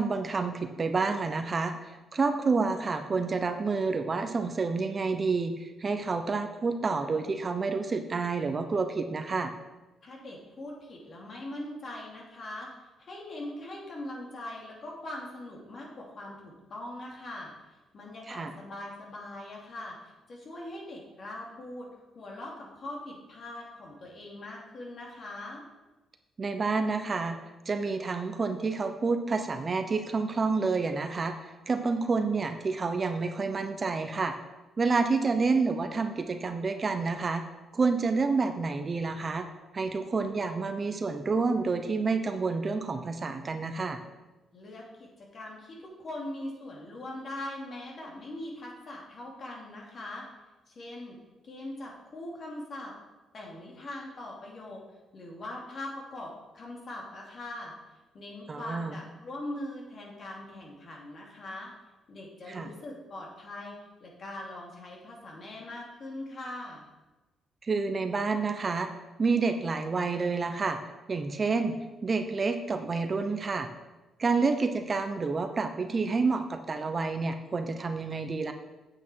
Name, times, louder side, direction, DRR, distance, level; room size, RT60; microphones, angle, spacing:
voice 1, 0.0-9.5 18.3-18.5 26.4-27.4 27.7-31.4 31.7-34.3 34.8-37.4 37.7-39.5 39.7-44.0 58.5-58.9 62.5-62.7 67.6-68.9 69.2-70.8 71.1-71.8 72.0-73.7 74.2-78.5, right 4 dB, 35° right, 7 dB, 0.8 m, -29 dB
voice 2, 10.0-12.7 13.0-17.5 17.9-21.9 22.1-25.6 44.5-50.3 50.7-51.2 51.4-52.9 53.3-54.8 55.1-57.7 58.1-61.7 62.1-66.8, left 1 dB, 50° left, -2 dB, 2.8 m, -41 dB
8.5 x 8.0 x 4.6 m, 1.1 s
cardioid pair, 90°, 0 cm